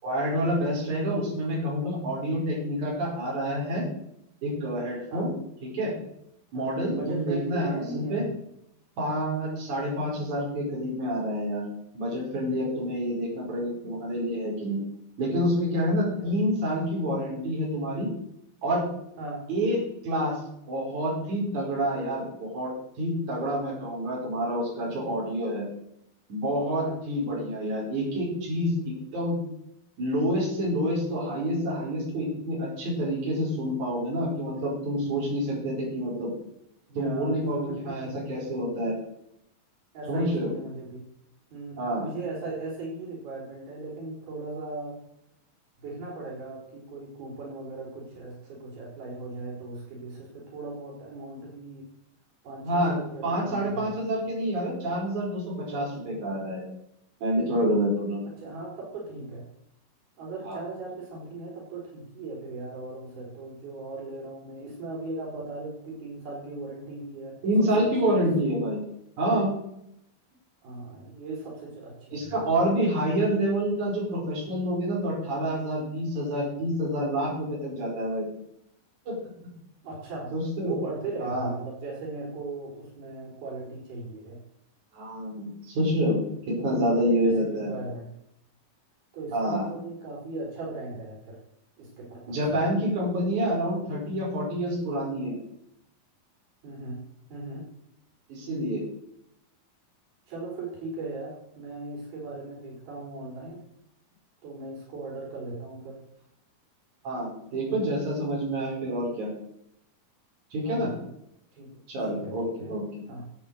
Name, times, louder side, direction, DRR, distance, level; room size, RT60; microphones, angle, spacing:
voice 1, 0.0-3.8 4.4-5.3 5.7-5.9 6.5-8.3 9.0-11.6 11.9-14.8 15.2-18.1 18.6-18.8 19.5-19.8 20.0-20.4 20.7-22.7 23.0-25.7 26.3-29.4 30.0-36.3 36.9-39.0 40.1-40.5 41.8-42.0 52.6-52.9 53.2-56.6 57.2-58.2 60.4-60.6 67.4-68.8 69.2-69.6 72.1-78.3 79.1-79.2 80.3-80.7 81.2-81.5 84.9-87.7 89.3-89.7 92.3-95.4 98.3-98.8 107.0-109.3 110.5-110.9 111.9-112.8, equal, 50° right, -4 dB, 6.6 m, -28 dB
voice 2, 6.5-8.2 16.1-16.3 19.2-19.4 26.8-27.0 36.9-37.4 37.8-38.1 39.9-41.0 41.5-45.0 45.8-51.9 52.4-54.0 58.4-59.5 60.2-67.4 67.7-68.2 70.6-72.5 79.8-80.3 80.6-84.4 86.6-86.8 87.2-88.1 89.1-91.4 91.8-92.4 96.6-97.0 97.3-97.6 100.3-103.6 104.4-106.0 107.7-107.9 108.8-109.1 110.6-110.9 111.5-111.7 112.1-112.3 112.6-112.7 113.1-113.2, right 3 dB, 80° right, -4 dB, 6.4 m, -38 dB
11.5 x 8.7 x 7.9 m, 0.78 s
omnidirectional pair, 4.3 m